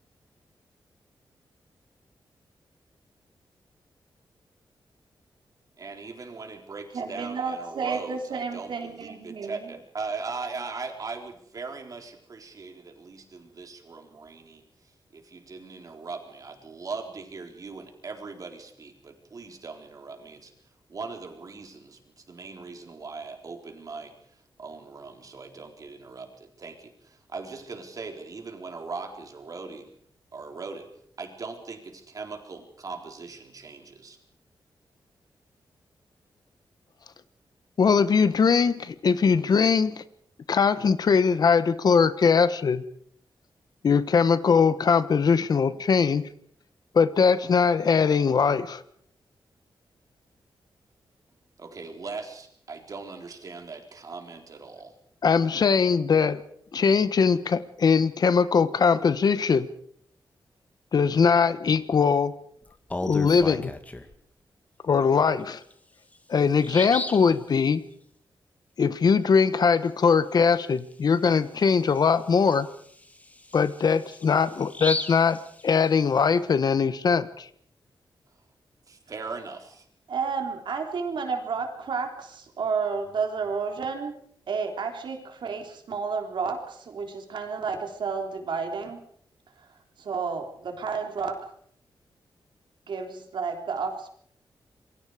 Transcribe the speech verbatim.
And even when it breaks Can down and erodes, I don't believe the te- uh, I, I, I would very much appreciate it, at least in this room, Rainey, if you didn't interrupt me. I'd love to hear you and everybody speak, but please don't interrupt me. It's one of the reasons, it's the main reason why I opened my own room, so I don't get interrupted. Thank you. I was just going to say that even when a rock is eroding or eroded, I don't think its chemical composition changes. Well, if you drink, if you drink concentrated hydrochloric acid, your chemical composition will change, but that's not adding life. Okay, Les, I don't understand that comment at all. I'm saying that change in, in chemical composition does not equal Alder living flycatcher. Or life. An example would be, if you drink hydrochloric acid, you're going to change a lot more, but that's not that's not adding life in any sense. Fair enough. Um, I think when a rock cracks or does erosion, it actually creates smaller rocks, which is kind of like a cell dividing. So the parent rock gives like the offspring.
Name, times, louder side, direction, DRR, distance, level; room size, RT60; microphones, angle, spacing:
voice 1, 5.8-14.6 15.1-20.5 20.9-24.1 24.6-29.9 30.3-30.9 31.2-34.2 51.6-55.0 78.9-79.8, right 4 dB, 45° right, 4 dB, 4.1 m, -39 dB
voice 2, 6.9-9.7 80.1-84.1 84.5-89.0 89.6-89.7 90.0-91.4 92.9-94.1, right 5 dB, 70° right, 4 dB, 3.8 m, -31 dB
voice 3, 37.8-40.0 40.5-42.8 43.8-46.2 46.9-48.8 55.2-56.4 56.7-59.7 60.9-62.3 63.1-63.7 64.8-65.6 66.3-67.8 68.8-72.7 73.5-77.4, left 5 dB, 55° left, 14 dB, 1.1 m, -21 dB
Bird vocalization bird call bird song, 62.7-64.1 65.6-65.7 66.1-66.2 66.6-67.3 70.8-70.9 71.3-71.4 72.0-76.2, left 2 dB, 20° left, 1.9 m, -35 dB
27.0 x 23.0 x 5.0 m, 0.64 s
wide cardioid pair, 140°, 8 cm